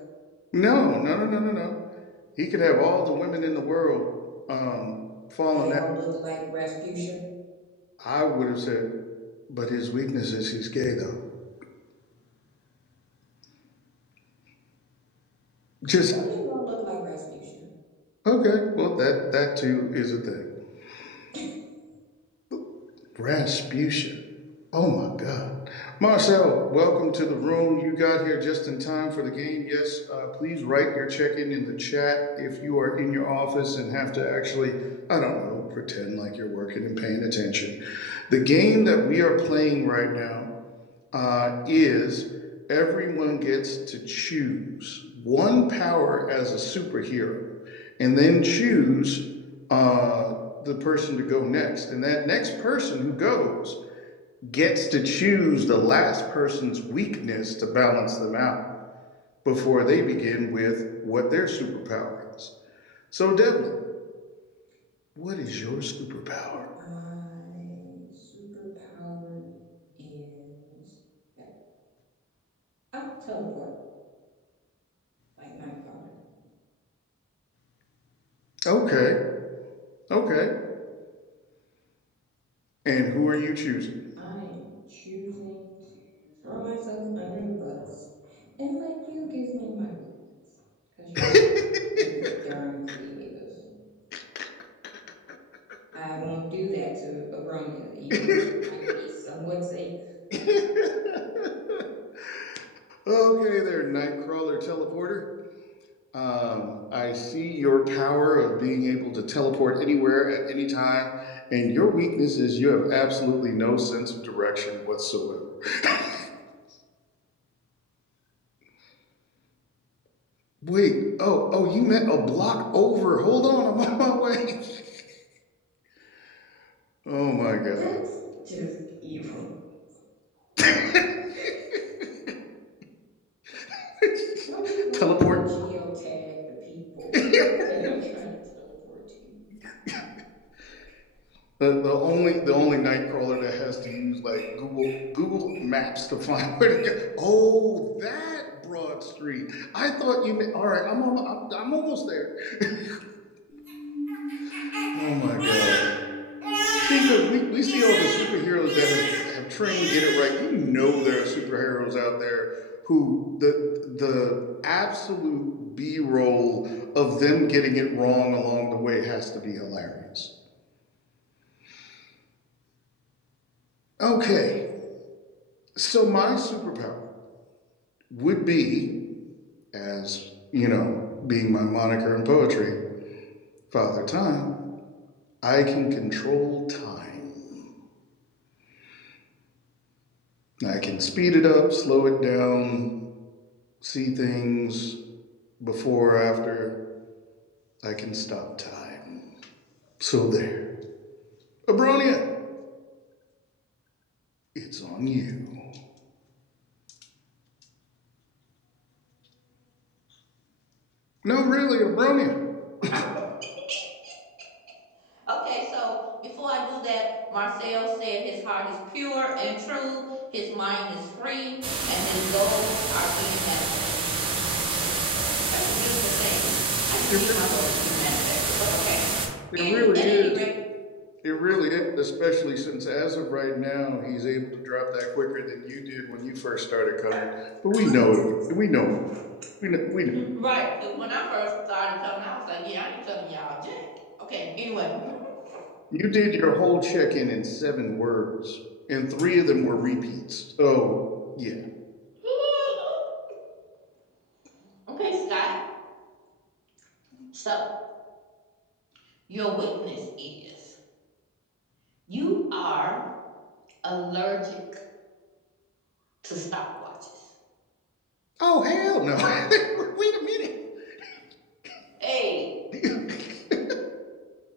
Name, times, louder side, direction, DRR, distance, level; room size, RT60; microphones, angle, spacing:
voice 1, 0.5-1.7 2.4-4.1 4.5-5.0 5.4-5.8 8.0-8.8 9.5-11.2 15.8-16.1 18.2-20.4 20.8-21.3 22.5-22.6 23.2-24.2 24.7-34.7 35.1-40.5 41.1-42.2 42.7-47.4 47.7-49.2 49.7-50.3 50.6-53.8 54.4-58.6 59.5-60.8 61.0-62.5 63.1-63.7 65.2-66.7 78.6-79.2 80.1-80.5 82.9-83.9 91.1-91.7 92.0-92.3 92.9-93.0 94.1-94.5 95.3-95.4 98.1-98.9 100.3-101.9 102.2-102.6 103.1-105.2 106.1-116.3 120.6-120.9 121.2-125.0 127.1-127.8 130.6-131.1 131.7-132.1 133.5-134.5 135.0-135.4 137.1-137.7 139.5-140.0 140.6-140.8 141.6-153.0 154.4-155.9 156.8-162.5 162.9-163.5 163.8-164.4 164.6-170.3 171.7-172.0 174.0-174.6 175.8-176.9 178.1-179.0 179.7-181.0 181.2-182.8 183.7-184.5 185.4-187.6 188.9-189.0 190.6-192.9 193.8-194.9 195.6-196.7 197.8-199.2 200.0-200.6 201.7-202.2 204.6-205.7 211.2-212.4 212.8-213.0 227.1-227.2 229.6-230.3 231.2-237.3 237.6-238.9 239.6-240.1 245.9-248.6 248.9-251.0 251.4-251.6 257.2-257.3 268.4-270.5 270.9-271.2 271.6-271.8 272.7-273.7, left 3 dB, 50° left, 6 dB, 0.3 m, -24 dB
voice 2, 5.4-7.2 16.1-17.7 21.3-21.6 66.7-69.5 70.0-70.8 71.4-71.5 72.9-73.7 75.4-76.1 84.2-90.1 91.0-91.4 91.9-93.9 95.9-99.9 102.6-102.7 127.2-128.7 129.0-129.5 131.3-131.7 134.5-137.2 137.7-139.4, right 1 dB, 65° right, -5 dB, 1.1 m, -35 dB
Wild animals, 137.0-137.7 138.4-138.7 139.2-139.7 140.2-141.1 141.7-141.8 142.4-142.5 142.7-142.9 143.1-143.4 143.8-144.0 144.3-144.5 144.8-146.9 147.4-147.5, right 2 dB, 40° right, 1.3 m, -46 dB
Crying sobbing, 153.5-160.5 160.8-161.4, right 1 dB, 10° right, 0.8 m, -28 dB
voice 3, 212.8-214.1 215.3-217.0 217.3-223.9 225.5-226.6 226.9-229.0 229.6-230.5 237.1-237.2 240.1-243.9 244.3-245.6 252.2-253.0 254.9-255.5 257.3-257.6 259.3-260.7 262.1-263.0 263.8-264.6 266.2-266.9 272.0-272.5, right 1 dB, 85° right, -3 dB, 0.9 m, -29 dB
sound 1, 221.6-229.3, right 4 dB, 25° right, 0.3 m, -27 dB
5.9 x 2.1 x 2.9 m, 1.5 s
head